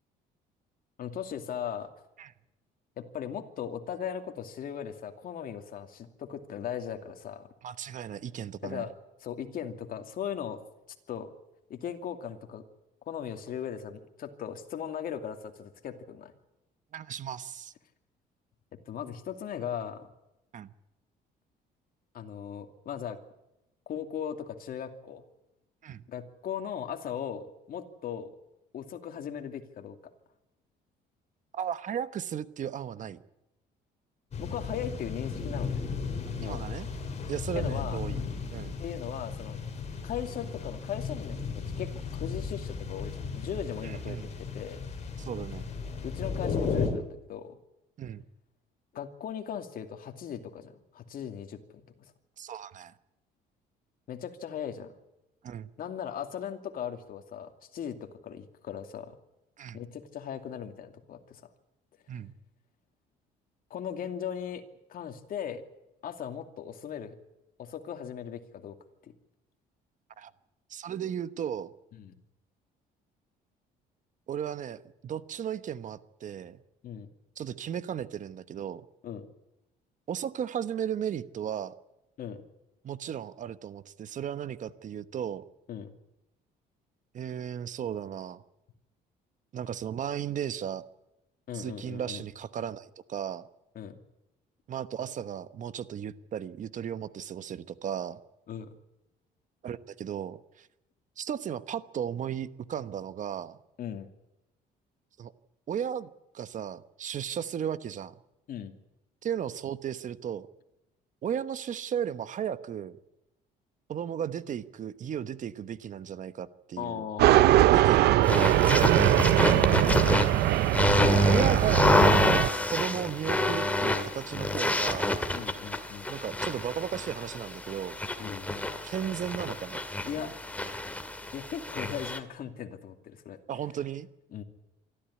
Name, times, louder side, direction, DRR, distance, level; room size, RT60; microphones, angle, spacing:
voice 1, 1.0-1.9 3.0-7.5 8.6-8.9 9.2-10.6 11.1-11.3 11.7-12.6 13.1-16.3 18.9-20.1 22.1-23.2 23.9-25.2 26.1-28.3 28.7-30.0 34.4-35.8 36.4-36.6 37.5-38.0 38.8-39.6 40.0-44.8 46.0-47.5 48.9-51.6 54.1-54.9 55.8-59.1 59.7-61.4 63.7-64.6 64.9-65.6 66.0-67.1 67.6-68.8 69.0-69.1 71.9-72.1 76.8-77.1 79.0-79.3 82.2-82.4 85.7-85.9 91.5-92.2 93.7-94.0 98.5-98.7 103.8-104.1 108.5-108.7 116.8-117.7 119.5-120.1 125.3-126.1 128.2-128.5 130.1-130.3 131.3-133.4 134.3-134.4, left 8 dB, 55° left, 6 dB, 2.6 m, -38 dB
voice 2, 7.6-8.9 16.9-17.7 20.5-20.7 25.8-26.0 31.5-33.2 36.4-36.9 37.3-38.2 38.5-38.7 43.8-44.3 45.2-45.7 48.0-48.3 52.4-52.9 55.4-55.7 59.6-59.8 62.1-62.3 70.2-70.3 70.7-71.7 74.3-76.6 77.4-78.9 80.1-81.7 82.8-85.4 87.1-88.4 89.5-90.8 91.5-93.4 94.7-98.2 99.6-100.7 101.2-103.6 105.2-105.3 105.7-108.1 109.2-110.5 111.2-113.0 113.9-117.0 117.7-118.1 118.4-119.3 121.0-121.9 122.7-125.2 126.1-128.0 128.8-129.8 130.1-130.3 133.5-134.1, right 9 dB, 50° right, 14 dB, 1.1 m, -35 dB
sound 1, 34.3-46.9, left 5 dB, 40° left, 5.1 m, -35 dB
sound 2, 117.2-122.5, right 14 dB, 75° right, 0.7 m, -22 dB
sound 3, 118.3-132.2, left 2 dB, 10° left, 2.2 m, -28 dB
24.5 x 14.0 x 9.8 m, 0.94 s
cardioid pair, 110°, 17 cm